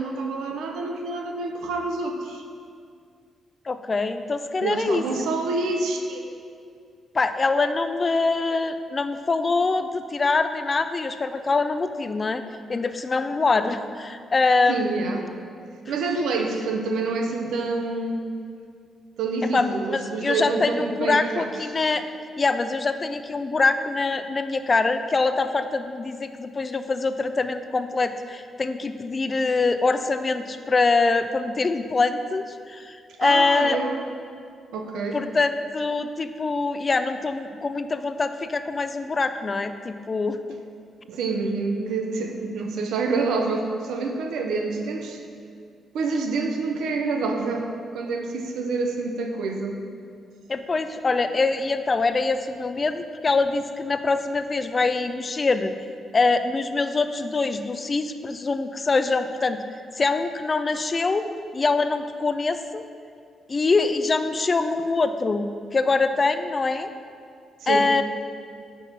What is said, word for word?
não estava lá nada, não tinha nada para empurrar os outros. Ok, então se calhar é isso. Só ia existir. Pá, ela não me, não me falou de tirar nem nada e eu espero que ela não me tire, não é? Ainda por cima é um molar. Um... Sim, é. Mas é de leite, portanto também não é assim tão, tão difícil. Epá, mas eu já tenho um buraco aqui na... Yeah, mas eu já tenho aqui um buraco na, na minha cara, que ela está farta de me dizer que depois de eu fazer o tratamento completo tenho que ir pedir uh, orçamentos para, para meter implantes. Uh, ok. Portanto, tipo, yeah, não estou com muita vontade de ficar com mais um buraco, não é? Tipo... Sim, que não seja agradável, principalmente quando é dentes. dentes. Coisas de dentes nunca é agradável, quando é preciso fazer assim muita coisa. É, pois, olha, e então era esse o meu medo, porque ela disse que na próxima vez vai mexer uh, nos meus outros dois do siso, presumo que sejam, portanto, se há um que não nasceu e ela não tocou nesse, e, e já mexeu no outro, que agora tenho, não é? Sim. Uh,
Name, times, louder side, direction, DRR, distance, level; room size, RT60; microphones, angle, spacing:
voice 1, 0.0-2.4 4.6-6.3 14.7-15.3 15.9-18.3 19.2-21.5 33.2-34.1 34.7-35.2 41.1-45.2 45.9-49.8 67.6-68.0, right 3 dB, 85° right, 3 dB, 0.7 m, -27 dB
voice 2, 3.7-5.0 7.1-12.4 12.7-15.2 19.5-22.1 22.4-33.8 35.1-40.4 50.5-55.7 56.1-59.6 60.0-62.8 63.5-65.5 65.7-66.9 67.7-68.0, left 3 dB, 35° left, 9 dB, 0.4 m, -24 dB
5.4 x 4.2 x 6.0 m, 2.2 s
cardioid pair, 80°, 0 cm